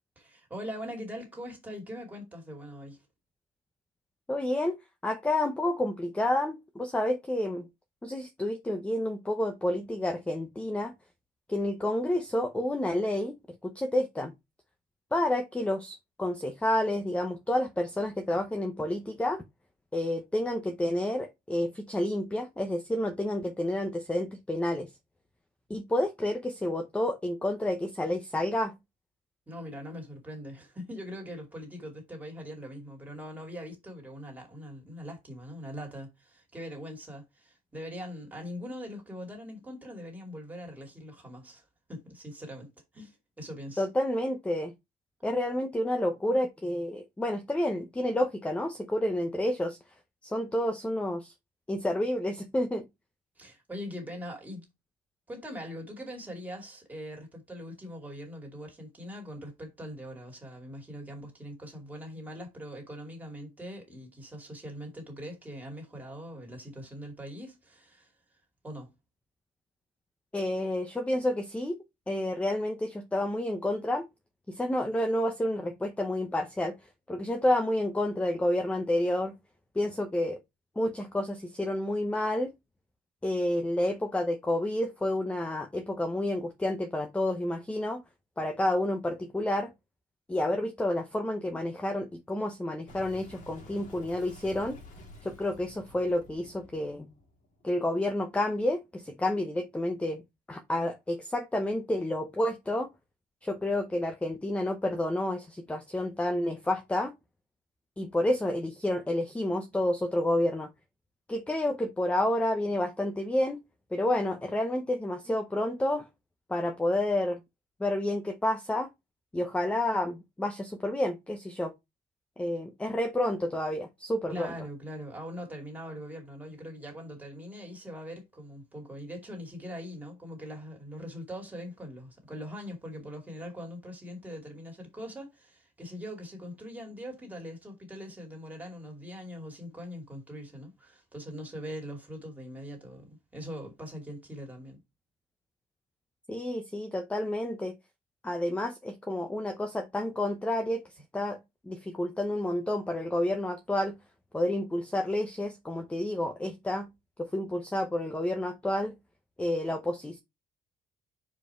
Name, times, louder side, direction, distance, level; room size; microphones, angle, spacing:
voice 1, 0.2-3.0 29.5-43.9 53.4-54.7 55.3-68.1 68.6-68.9 124.3-144.8, equal, 10° right, 2.5 m, -42 dB
voice 2, 4.3-4.8 5.0-7.7 8.0-10.9 11.5-14.3 15.1-19.4 19.9-24.9 25.7-28.8 43.8-44.7 45.2-49.8 50.2-51.3 51.7-52.9 70.3-71.8 72.1-74.1 74.5-76.7 77.1-79.3 79.7-80.4 80.8-82.5 83.2-88.0 88.4-89.7 90.3-94.8 95.2-97.1 97.6-100.2 100.5-102.9 103.4-107.1 108.0-110.7 111.3-113.6 113.9-116.1 116.5-117.4 117.8-118.9 119.3-121.7 122.4-124.5 146.3-147.7 148.2-150.8 151.1-151.4 151.6-154.0 154.3-156.9 157.2-159.0 159.4-160.2, left 1 dB, 10° left, 0.7 m, -29 dB
Boom, 92.9-98.1, left 1 dB, 50° left, 2.8 m, -50 dB
5.2 x 4.7 x 4.3 m
cardioid pair, 150°, 16 cm